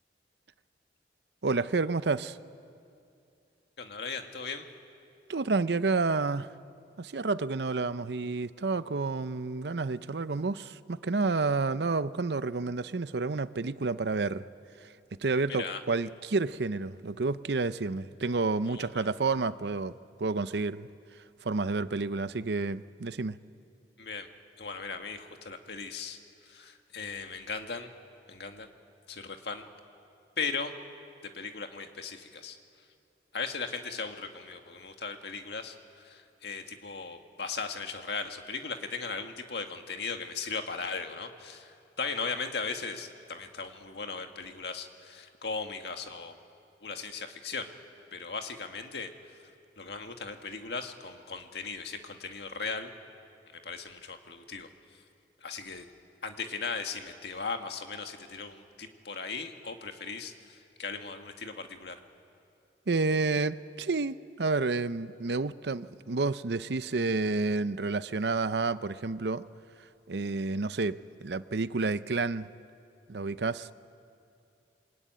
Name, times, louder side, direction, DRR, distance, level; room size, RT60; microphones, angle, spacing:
voice 1, 1.4-2.4 5.3-6.5 7.0-14.4 14.8-14.9 15.2-19.9 20.2-20.9 21.4-23.4 62.9-69.4 70.1-72.5 73.1-73.7, right 3 dB, 75° right, 14 dB, 0.7 m, -30 dB
voice 2, 3.8-4.7 15.6-15.8 18.7-19.1 24.0-24.3 24.6-27.9 28.3-28.7 29.1-29.6 30.4-30.7 31.3-32.6 33.3-46.4 46.8-47.7 48.1-49.4 49.8-52.9 53.6-55.0 55.4-55.8 56.2-62.0, left 4 dB, 70° left, 5 dB, 1.8 m, -38 dB
27.0 x 22.5 x 9.3 m, 2.5 s
head